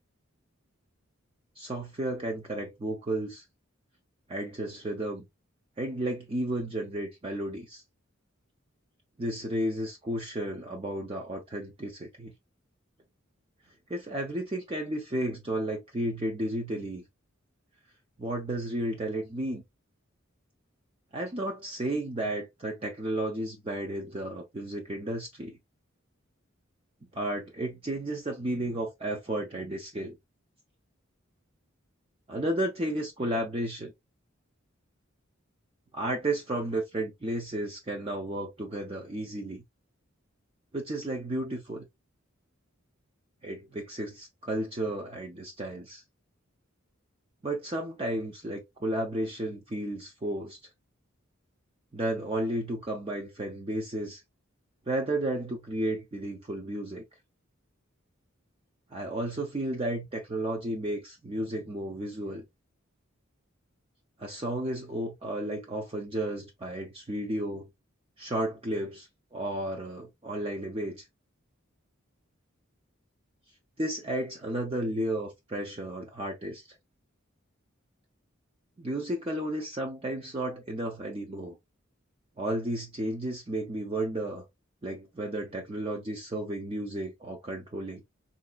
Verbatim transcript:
Software can correct vocals, adjust rhythm, and like even generate melodies. This raises question about the authenticity. If everything can be fixed or like created digitally, what does real talent mean? I'm not saying that the technology is bad in the music industry, but it changes the meaning of effort and skill. Another thing is collaboration. Artists from different places can now work together easily, which is like beautiful. It mixes culture and styles. But sometimes like collaboration feels forced, done only to combine fan bases rather than to create meaningful music. I also feel that technology makes music more visual. A song is o- uh, like often judged by its video, short clips, or uh, online image. This adds another layer of pressure on artists. Music alone is sometimes not enough anymore. All these changes make me wonder like whether technology is serving music or controlling.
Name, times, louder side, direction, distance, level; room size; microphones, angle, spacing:
voice 1, 1.6-3.4 4.3-5.2 5.8-7.8 9.2-12.3 13.9-17.0 18.2-19.6 21.1-25.6 27.1-30.2 32.3-33.9 35.9-39.6 40.7-41.9 43.4-46.0 47.4-50.6 51.9-54.2 54.9-57.0 58.9-62.4 64.2-67.7 68.2-71.1 73.8-76.6 78.8-81.6 82.4-84.4 84.8-88.0, right 1 dB, 25° right, 0.6 m, -33 dB
4.0 x 2.7 x 2.2 m
head